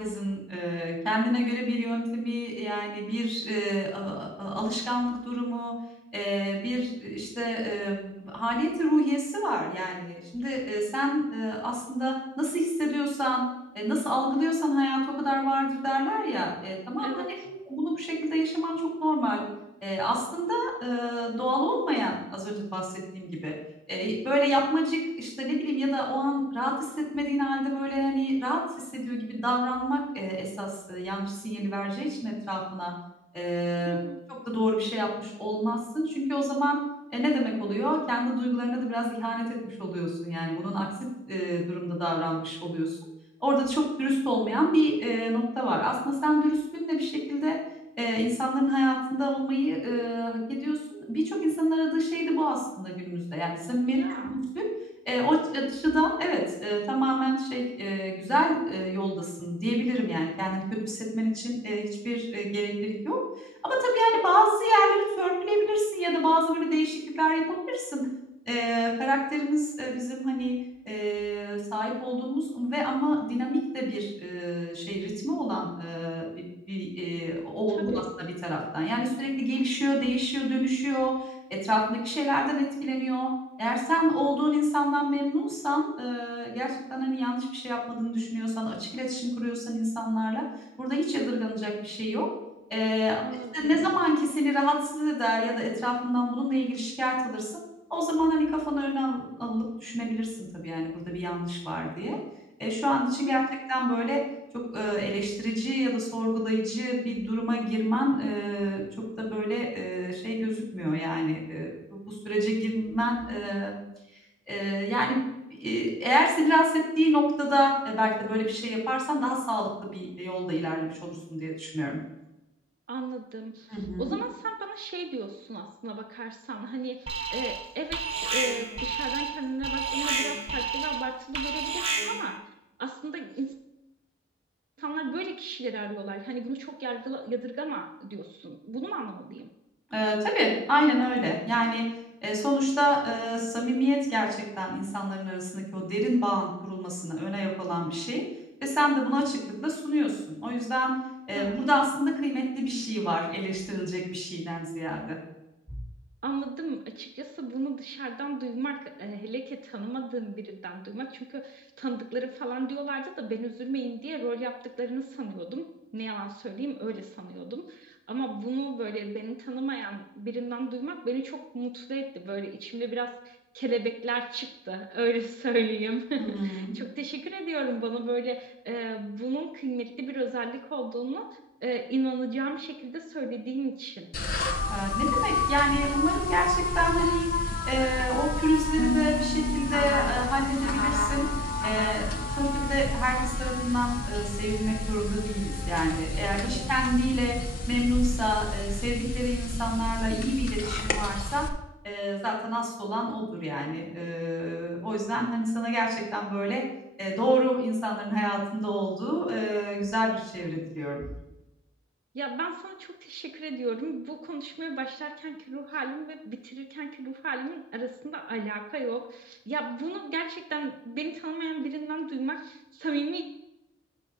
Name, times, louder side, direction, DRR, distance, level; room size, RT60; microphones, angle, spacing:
voice 1, 0.0-5.7 6.1-13.4 13.7-19.4 19.8-22.9 23.1-23.5 23.9-28.6 28.9-32.9 33.3-34.0 34.5-36.8 37.1-40.9 41.3-43.0 43.4-47.6 48.0-54.0 54.2-54.6 55.1-68.1 68.5-70.6 70.8-83.3 83.6-90.4 90.8-92.3 92.7-93.2 93.5-97.4 97.9-100.3 100.5-102.2 102.6-103.4 103.7-104.2 104.7-108.8 109.2-113.8 114.5-115.2 115.5-122.0 123.7-124.1 139.9-141.8 142.2-148.2 148.6-151.0 151.3-155.2 176.2-176.7 184.7-187.3 187.6-191.3 191.6-197.4 197.7-201.5 201.8-206.6 207.0-211.0, equal, 5° left, -4 dB, 3.0 m, -28 dB
voice 2, 17.0-17.5 33.9-34.2 53.8-54.3 77.8-78.0 93.2-93.9 103.4-103.6 122.9-132.4 132.8-133.6 134.8-139.5 151.3-151.7 156.2-165.7 165.9-184.1 196.4-196.7 212.1-223.2, right 3 dB, 45° right, 5 dB, 0.5 m, -34 dB
Alarm, 127.1-127.7 127.9-132.4, right 5 dB, 30° right, 0.8 m, -31 dB
sound 1, 184.1-201.5, left 2 dB, 45° left, 0.7 m, -30 dB
Harp, 188.8-192.9 193.2-193.7 194.2-194.6, left 3 dB, 75° left, 1.3 m, -35 dB
13.5 x 6.5 x 2.7 m, 0.90 s
head